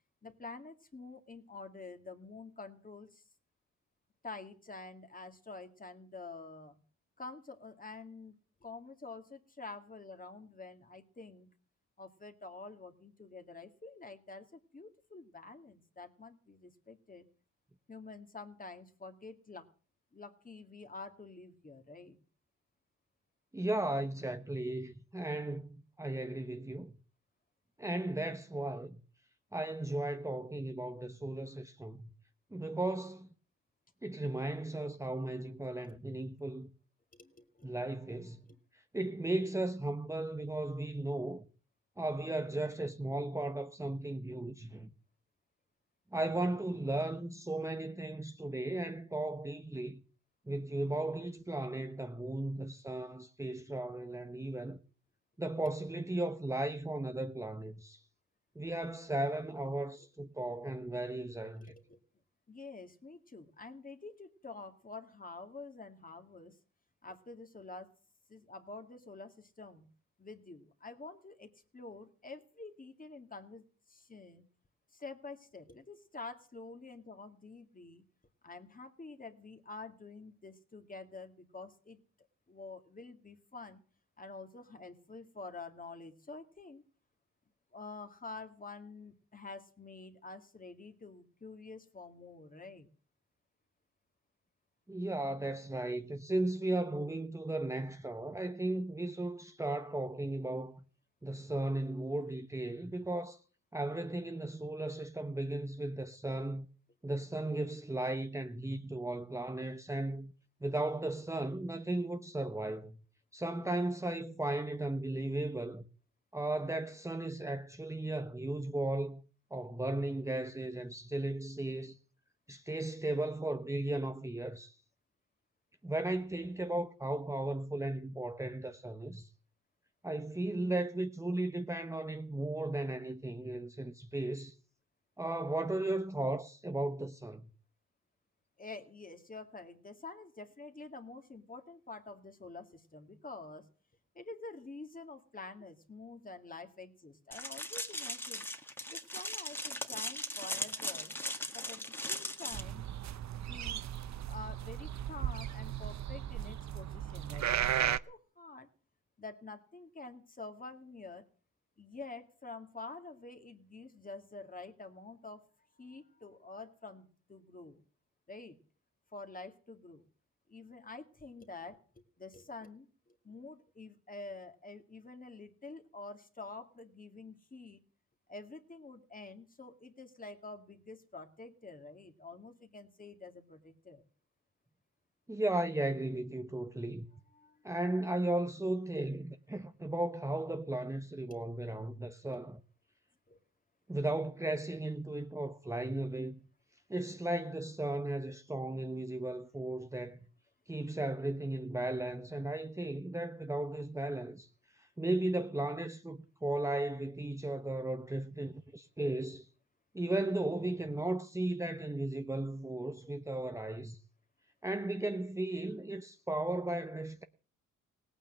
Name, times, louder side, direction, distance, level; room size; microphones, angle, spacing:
voice 1, 0.2-3.2 4.2-6.8 7.2-11.5 12.0-17.2 17.9-19.7 20.1-22.2 37.1-37.7 61.5-62.0 62.5-66.6 67.0-67.9 68.3-69.9 70.2-74.4 74.9-78.0 78.4-82.0 82.5-83.8 84.2-86.9 87.7-92.9 138.6-143.7 144.1-148.5 148.9-151.2 151.5-152.9 153.3-153.8 154.3-158.7 159.2-161.2 161.8-165.5 165.8-167.8 168.3-168.6 169.1-170.1 170.5-177.8 178.3-184.0 187.3-187.7 191.3-191.4 191.7-191.8 192.3-192.4 193.3-193.4, left 3 dB, 25° left, 2.3 m, -48 dB
voice 2, 23.5-26.9 27.8-29.0 29.5-32.1 32.5-33.3 34.0-36.7 37.6-41.5 42.0-44.9 46.1-50.0 50.5-54.8 55.4-58.0 58.5-61.7 94.9-100.8 101.2-103.4 103.7-106.7 107.0-110.3 110.6-113.0 113.3-115.8 116.3-119.2 119.5-122.0 122.5-124.8 125.8-129.3 130.0-134.5 135.2-137.5 185.3-187.1 187.6-192.6 193.9-196.4 196.9-200.3 200.7-209.5 209.9-214.0 214.6-217.2, right 2 dB, 10° right, 1.0 m, -36 dB
sound 1, 147.3-152.6, left 1 dB, 5° left, 1.8 m, -38 dB
sound 2, 152.5-158.0, right 11 dB, 60° right, 0.7 m, -36 dB
17.5 x 9.0 x 7.7 m
cardioid pair, 80°, 32 cm